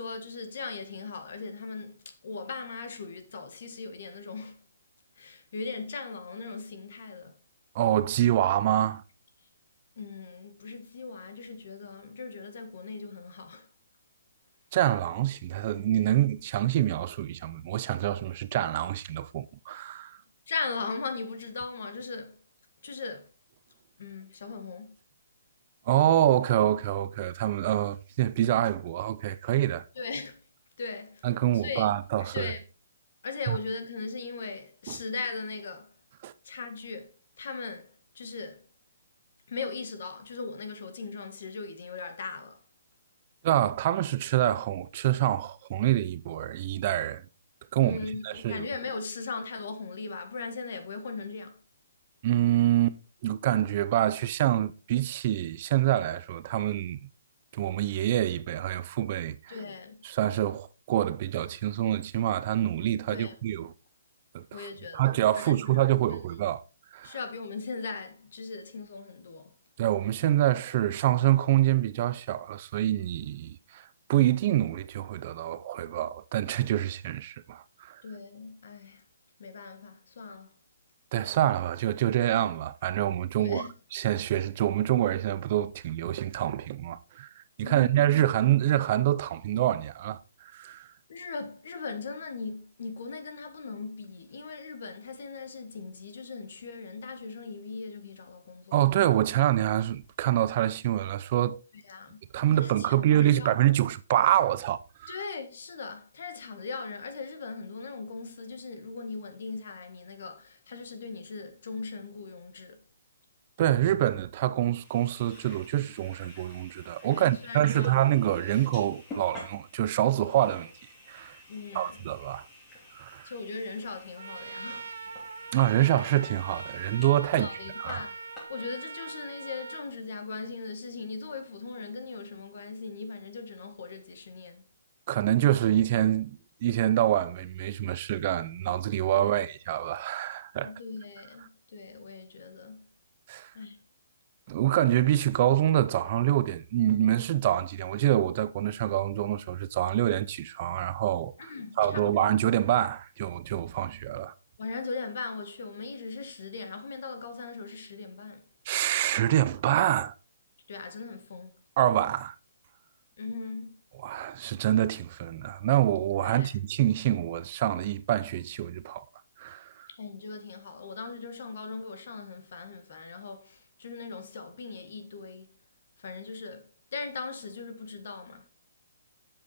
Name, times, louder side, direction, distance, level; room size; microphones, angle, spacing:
voice 1, 0.0-4.6 5.2-7.3 10.0-13.7 20.5-22.4 22.8-23.3 24.0-24.9 29.9-30.4 30.8-31.3 31.5-31.9 32.2-32.6 33.2-35.9 36.4-38.6 39.5-42.6 47.8-51.6 59.5-60.0 63.1-63.3 64.5-65.8 67.0-69.5 78.0-79.0 79.4-80.5 83.4-83.7 87.6-88.1 91.1-98.8 101.8-102.2 102.5-103.8 105.1-112.8 117.1-118.0 118.5-118.6 121.5-122.1 123.2-124.9 127.3-128.2 128.5-134.6 139.1-139.2 140.6-142.9 143.5-143.8 151.4-152.3 154.6-158.4 160.7-161.5 163.2-163.8 166.2-166.6 170.0-175.5 176.0-178.5, left 4 dB, 45° left, 1.7 m, -39 dB
voice 2, 7.7-9.0 14.7-20.2 25.9-29.8 31.2-32.5 33.5-33.6 34.9-35.0 36.2-36.3 43.4-47.2 47.7-48.0 48.2-48.7 52.2-57.1 57.5-59.6 60.0-63.7 64.3-64.7 64.9-66.6 66.9-67.2 69.8-73.8 74.1-78.0 81.1-83.6 83.9-90.9 98.7-101.6 102.3-105.2 113.6-120.7 121.1-121.4 121.7-122.4 122.9-123.3 125.5-127.5 127.8-128.0 135.1-140.7 143.3-143.5 144.5-154.3 158.7-160.1 161.8-162.3 164.0-169.0 169.4-169.9, right 12 dB, 25° right, 0.4 m, -26 dB
sound 1, 114.8-128.5, left 1 dB, 10° left, 2.5 m, -49 dB
Trumpet, 124.2-129.9, right 4 dB, 85° right, 1.1 m, -41 dB
8.2 x 7.6 x 4.1 m
hypercardioid pair, 180°, 0 cm